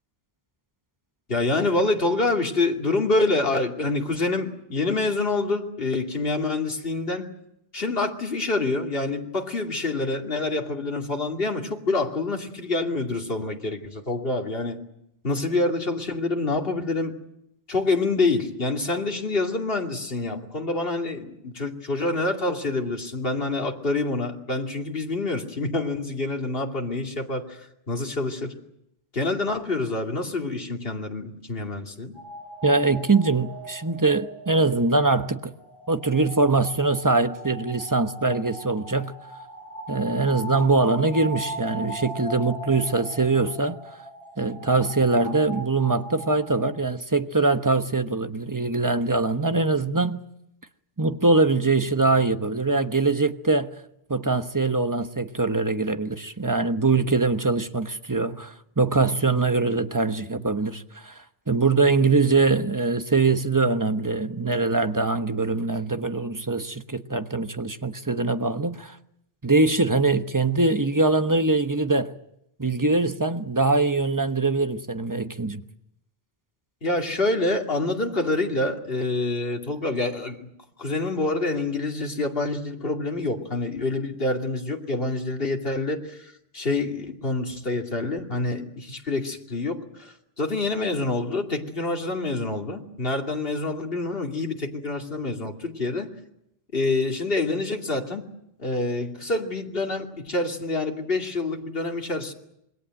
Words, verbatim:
Ya yani vallahi Tolga abi işte durum böyle. A- Hani kuzenim yeni mezun oldu e, kimya mühendisliğinden. Şimdi aktif iş arıyor. Yani bakıyor bir şeylere neler yapabilirim falan diye ama çok böyle aklına fikir gelmiyor dürüst olmak gerekirse Tolga abi. Yani nasıl bir yerde çalışabilirim, ne yapabilirim çok emin değil. Yani sen de şimdi yazılım mühendisisin ya. Bu konuda bana hani ço- çocuğa neler tavsiye edebilirsin? Ben de hani aktarayım ona. Ben çünkü biz bilmiyoruz kimya mühendisi genelde ne yapar, ne iş yapar, nasıl çalışır. Genelde ne yapıyoruz abi? Nasıl bu iş imkanları kimya mühendisliği? Ya Ekin'cim şimdi en azından artık o tür bir formasyona sahip bir lisans belgesi olacak. Ee, en azından bu alana girmiş yani bir şekilde mutluysa, seviyorsa e, tavsiyelerde bulunmakta fayda var. Yani sektörel tavsiye de olabilir, ilgilendiği alanlar en azından mutlu olabileceği işi daha iyi yapabilir veya gelecekte potansiyeli olan sektörlere girebilir. Yani bu ülkede mi çalışmak istiyor? Lokasyonuna göre de tercih yapabilir. E, Burada İngilizce e, seviyesi de önemli. Nerelerde, hangi bölümlerde, böyle uluslararası şirketlerde mi çalışmak istediğine bağlı. Değişir. Hani kendi ilgi alanlarıyla ilgili de bilgi verirsen daha iyi yönlendirebilirim seni Ekincim. Ya şöyle anladığım kadarıyla e, Tolga abi, ya, kuzenimin bu arada yani İngilizcesi yabancı dil problemi yok. Hani öyle bir derdimiz yok. Yabancı dilde yeterli şey konusu da yeterli. Hani hiçbir eksikliği yok. Zaten yeni mezun oldu. Teknik üniversiteden mezun oldu. Nereden mezun olduğunu bilmiyorum ama iyi bir teknik üniversiteden mezun oldu Türkiye'de. E, şimdi evlenecek zaten. E, kısa bir dönem içerisinde yani bir beş yıllık bir dönem içerisinde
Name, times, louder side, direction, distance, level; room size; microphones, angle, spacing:
voice 1, 1.3-7.3 7.7-14.8 15.2-17.2 17.7-28.6 29.1-32.2 76.8-80.5 80.8-96.1 96.7-98.3 98.6-102.3, left 2 dB, 65° left, 2.8 m, -27 dB
sound 1, 32.1-46.8, right 1 dB, ahead, 4.6 m, -39 dB
voice 2, 32.6-35.5 35.9-39.1 39.9-43.8 44.4-50.2 51.0-53.7 54.1-61.1 61.5-69.0 69.4-72.1 72.6-75.6, right 3 dB, 20° right, 1.1 m, -23 dB
26.5 x 22.0 x 7.7 m
omnidirectional pair, 1.0 m